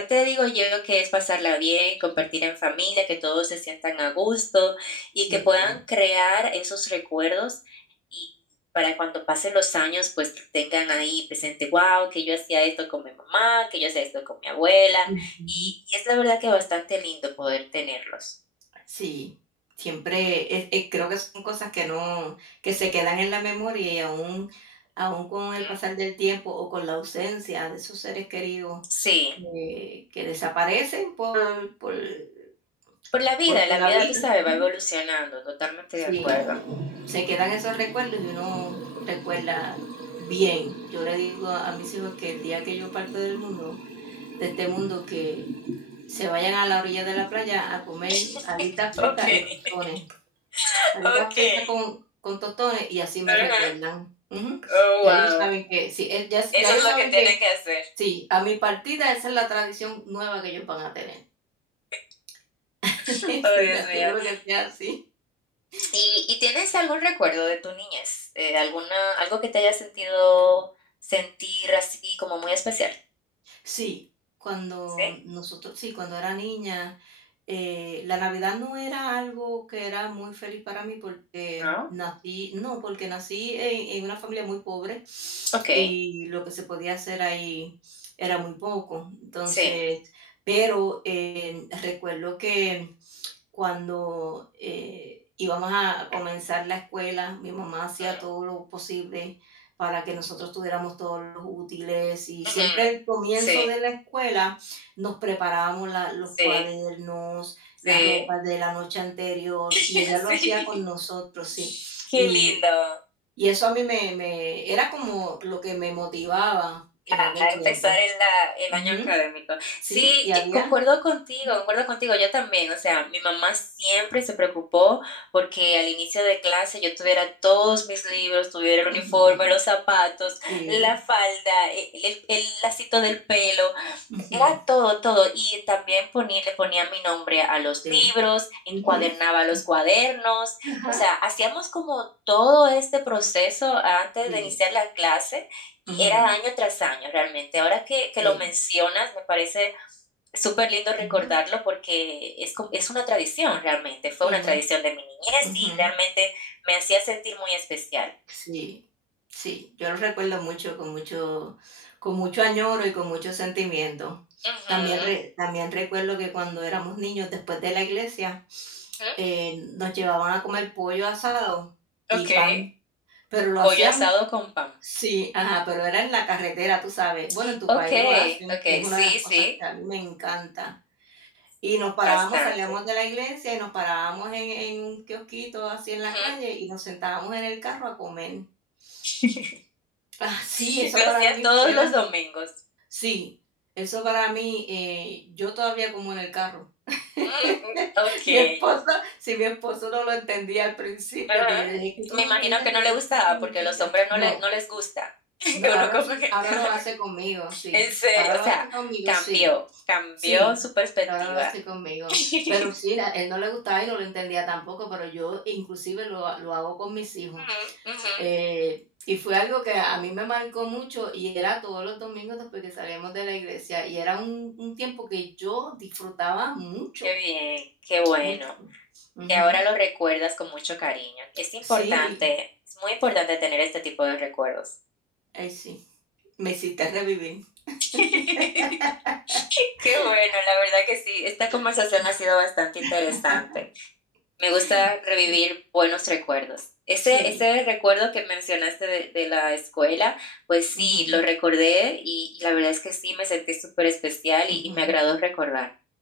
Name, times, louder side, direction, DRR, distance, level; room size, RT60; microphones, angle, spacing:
voice 1, 0.0-7.8 8.1-8.3 8.7-10.3 10.5-14.1 14.4-18.3 25.6-25.7 28.9-29.3 33.1-36.6 48.1-48.4 49.0-49.4 50.5-51.7 53.3-53.7 54.7-55.5 56.5-57.8 63.1-64.3 65.9-70.6 71.1-72.9 75.0-75.1 81.6-81.9 85.6-85.9 89.5-89.8 98.0-98.2 102.4-102.8 103.4-103.7 106.4-106.6 107.9-108.3 109.7-110.5 111.6-113.0 117.2-120.3 120.5-124.5 124.7-134.0 134.3-140.7 141.0-149.9 150.3-158.1 164.4-165.1 169.0-169.2 172.1-172.6 173.6-174.7 177.7-178.3 178.6-179.5 182.1-182.5 186.0-186.3 189.0-189.5 190.6-192.5 197.2-198.6 201.3-201.8 202.1-205.1 205.4-206.7 207.5-208.6 209.1-209.6 209.9-211.5 212.1-212.5 217.4-218.2 227.0-228.5 229.3-232.4 232.8-233.7 234.0-234.6 237.9-238.3 239.3-243.4 244.4-246.6 246.9-255.7, left 3 dB, 30° left, 4 dB, 0.7 m, -23 dB
voice 2, 5.3-5.8 15.1-15.7 18.9-19.3 19.8-28.8 29.4-32.5 33.5-34.2 34.6-34.7 36.1-36.4 37.1-38.8 39.1-39.8 40.2-43.8 44.0-45.4 46.1-49.4 49.7-50.0 50.9-51.9 52.2-54.0 54.3-57.3 58.0-61.2 62.8-64.9 65.7-66.0 73.5-74.0 74.4-93.3 93.6-112.5 113.4-116.8 117.1-118.0 118.7-119.1 119.8-120.7 128.9-129.4 130.5-130.9 134.1-134.5 137.8-138.1 138.7-139.1 140.6-141.0 144.3-144.5 145.9-146.3 148.2-148.4 151.0-151.3 154.2-154.6 155.4-155.9 158.3-158.8 159.3-171.7 172.1-172.7 173.3-174.0 174.8-179.1 179.6-180.7 181.1-181.3 181.6-188.4 188.8-189.2 190.2-191.9 192.9-193.3 193.8-202.8 203.3-204.4 205.5-207.8 208.1-209.5 210.2-210.5 211.1-212.2 212.5-217.8 218.2-218.8 219.1-227.1 228.2-228.3 229.0-229.6 231.6-232.1 235.3-235.7 236.4-237.4 237.7-237.8 238.8-239.4 239.8-240.4 241.5-241.7 242.0-242.2 242.8-243.6 244.5-244.9 245.2-245.3 247.0-247.4 250.8-251.2 254.6-254.9, right 5 dB, 85° right, 0 dB, 1.2 m, -28 dB
Liquid, 36.0-50.1, right 3 dB, 65° right, 1.1 m, -38 dB
4.3 x 2.1 x 2.4 m, 0.25 s
cardioid pair, 110°, 17 cm